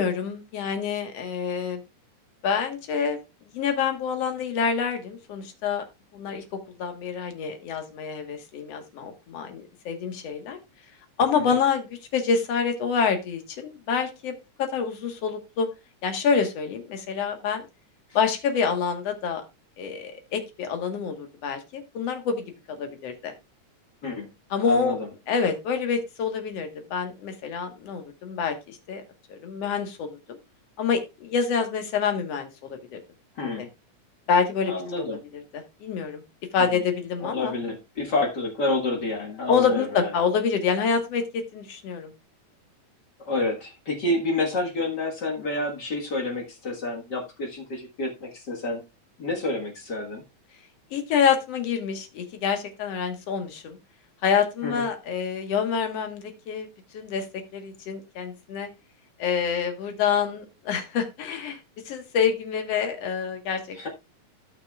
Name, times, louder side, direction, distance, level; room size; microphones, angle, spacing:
voice 1, 0.0-1.8 2.4-3.2 3.5-5.8 6.1-10.6 11.2-14.3 14.6-15.7 16.0-17.6 18.1-19.4 19.8-22.4 22.7-23.3 24.5-25.0 25.3-29.0 29.3-30.4 30.8-33.0 34.3-35.1 35.3-35.4 35.8-36.2 36.5-37.5 39.5-41.2 41.5-42.1 50.9-53.8 54.2-56.7 56.9-58.7 59.2-61.6 61.9-63.9, left 6 dB, 60° left, 2.2 m, -27 dB
voice 2, 24.6-25.1 33.4-33.7 34.7-35.2 36.7-36.8 37.2-40.1 43.2-48.8 49.2-50.2 54.6-54.9 63.7-63.9, left 2 dB, 45° left, 1.6 m, -29 dB
17.0 x 5.8 x 2.3 m
omnidirectional pair, 3.4 m